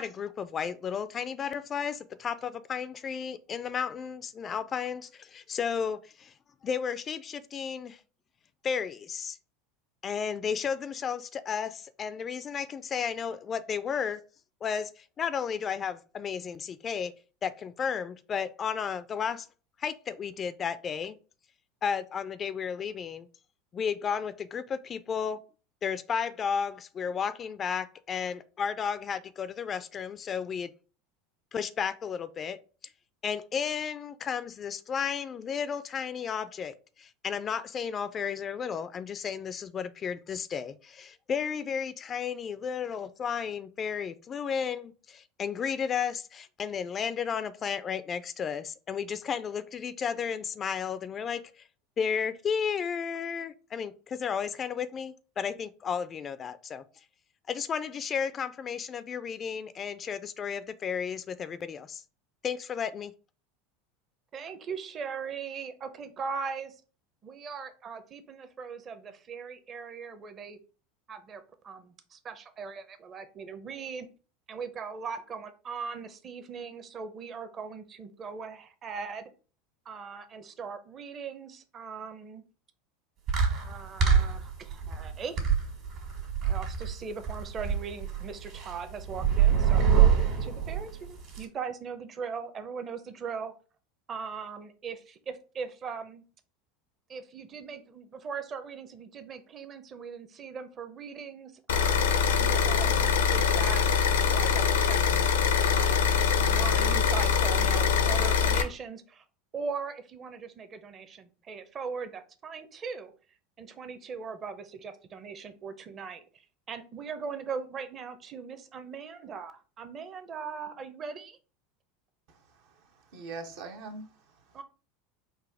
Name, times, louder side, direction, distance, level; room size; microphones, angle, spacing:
voice 1, 0.0-6.3 6.6-8.0 8.6-9.4 10.0-14.2 14.6-17.1 17.4-19.5 19.8-21.2 21.8-23.3 23.7-25.4 25.8-30.7 31.5-32.6 33.2-51.4 52.0-56.8 57.5-62.0 62.4-63.1, left 7 dB, 35° left, 0.3 m, -33 dB
voice 2, 64.3-66.8 67.2-70.6 71.1-74.1 74.5-79.2 79.8-82.4 83.6-85.4 86.4-93.5 94.1-96.2 97.1-102.1 102.4-103.8 104.2-105.3 105.6-109.2 109.5-113.1 113.6-121.4 124.5-124.6, right 5 dB, 35° right, 0.8 m, -40 dB
sound 1, 83.3-91.4, right 8 dB, 50° right, 1.7 m, -25 dB
sound 2, 101.7-108.6, left 7 dB, 85° left, 0.6 m, -24 dB
voice 3, 122.3-124.6, right 3 dB, 70° right, 1.0 m, -44 dB
4.0 x 2.5 x 4.7 m
hypercardioid pair, 95°, 0 cm